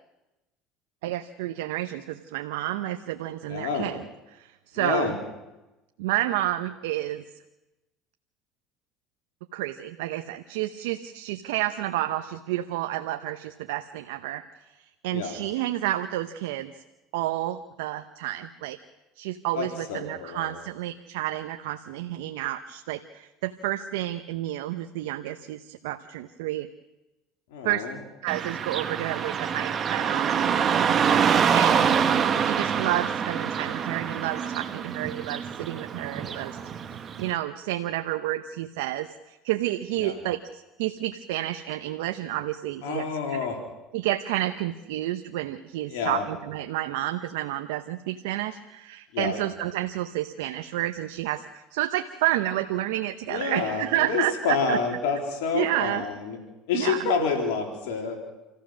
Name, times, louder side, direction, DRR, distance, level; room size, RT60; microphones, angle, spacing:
voice 1, 1.0-4.1 4.3-5.1 6.0-7.2 9.5-14.4 14.8-16.7 17.1-18.8 19.2-26.7 27.6-27.9 28.2-30.9 31.2-32.0 32.3-36.6 37.2-43.5 43.9-54.8 55.5-56.0 56.7-57.1, right 14 dB, 85° right, 8 dB, 0.8 m, -30 dB
voice 2, 3.5-3.9 4.8-5.1 15.1-15.4 19.5-20.6 27.5-27.9 31.6-31.8 32.2-32.4 40.0-40.2 42.8-43.6 45.9-46.2 49.1-49.4 53.3-56.4 56.7-58.3, left 5 dB, 80° left, 2 dB, 3.6 m, -28 dB
Car passing by / Traffic noise roadway noise, 28.3-37.3, right 7 dB, 40° right, 1.3 m, -25 dB
27.5 x 15.0 x 6.3 m, 1.0 s
supercardioid pair, 90°, 0 cm